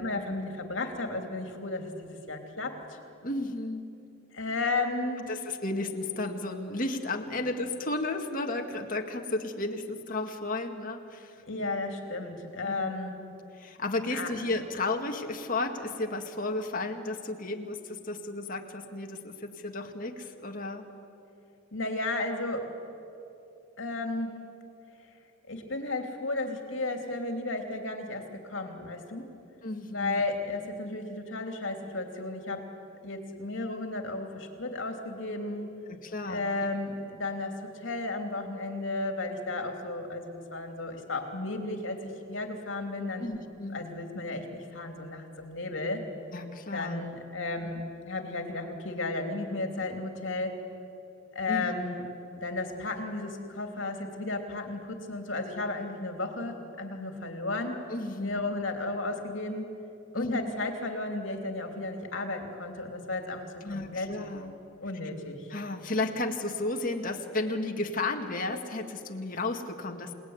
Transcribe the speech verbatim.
meiner Familie verbracht habe. Also bin ich froh, dass es dieses Jahr klappt. Mhm. Ähm, das ist wenigstens dann so ein Licht am Ende des Tunnels, ne? da, da kannst du dich wenigstens drauf freuen. Ne? Ja, das stimmt. Ähm, Aber gehst ja. du hier traurig fort? Ist dir was vorgefallen, dass du gehen musstest, dass du gesagt hast, nee, das ist jetzt hier doch nichts? Oder? Naja, also ähm, ich bin halt froh, dass ich gehe, es wäre mir lieber, ich wäre gar nicht erst gekommen, weißt du? Mhm. Weil das ist jetzt natürlich die totale Scheißsituation. Ich habe jetzt mehrere hundert Euro für Sprit ausgegeben. Ja, klar. Ähm, dann das Hotel am Wochenende, weil ich da auch so, also das waren so, es war auch neblig, als ich hergefahren bin. Dann, mhm. Also will man ja echt nicht fahren, so nachts im Nebel. Ja, klar. Dann ähm, habe ich halt gedacht, okay, geil, dann nehme ich mir jetzt halt ein Hotel. Ähm, mhm. Dann das Packen dieses Koffers, jetzt wieder packen, putzen und so. Also ich habe eigentlich eine Woche einfach nur verloren, mhm. mehrere hundert Euro ausgegeben und halt Zeit verloren, in der ich dann ja auch wieder nicht arbeiten konnte. Und das war jetzt einfach so komplett unnötig. Ja, vielleicht kannst du es so sehen, dass wenn du nie gefahren wärst, hättest du nie rausbekommen, dass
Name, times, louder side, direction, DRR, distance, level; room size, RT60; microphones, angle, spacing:
voice 1, 0.0-3.0 4.3-5.3 11.5-13.2 14.1-14.3 21.7-22.7 23.8-24.4 25.5-29.2 29.9-32.7 33.0-35.7 36.3-43.3 43.7-46.1 46.7-50.6 51.3-52.0 52.4-57.8 58.2-59.7 60.1-64.1 64.8-65.4, left 2 dB, 65° left, 4 dB, 3.2 m, -34 dB
voice 2, 3.2-4.0 5.3-11.7 12.7-12.8 13.6-20.8 29.6-30.2 30.6-30.7 35.9-36.5 43.2-43.9 46.3-47.0 47.6-47.7 51.5-51.9 57.9-58.4 60.1-60.4 63.6-64.6 65.5-70.1, left 2 dB, 40° left, 3 dB, 2.0 m, -33 dB
29.0 x 19.0 x 9.7 m, 2.8 s
head